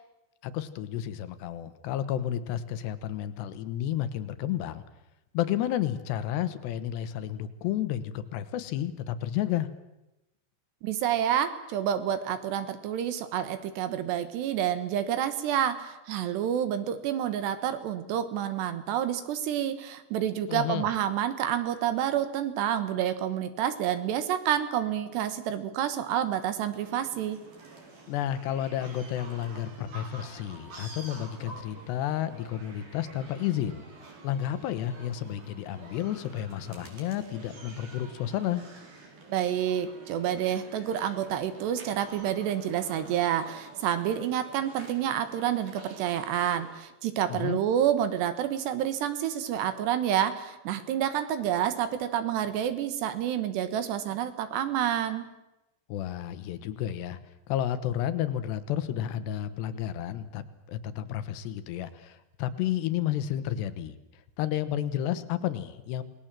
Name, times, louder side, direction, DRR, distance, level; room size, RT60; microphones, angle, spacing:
voice 1, 0.4-4.8 5.3-9.7 20.5-20.9 28.1-33.8 34.2-38.6 47.3-47.6 55.9-57.2 57.5-63.9 64.4-66.0, left 11 dB, 75° left, 13 dB, 3.2 m, -31 dB
voice 2, 10.8-27.4 39.3-55.3, right 10 dB, 75° right, 11 dB, 3.3 m, -29 dB
sound 1, 26.8-46.7, right 3 dB, 55° right, 5.9 m, -49 dB
27.0 x 19.5 x 7.6 m, 0.95 s
omnidirectional pair, 5.2 m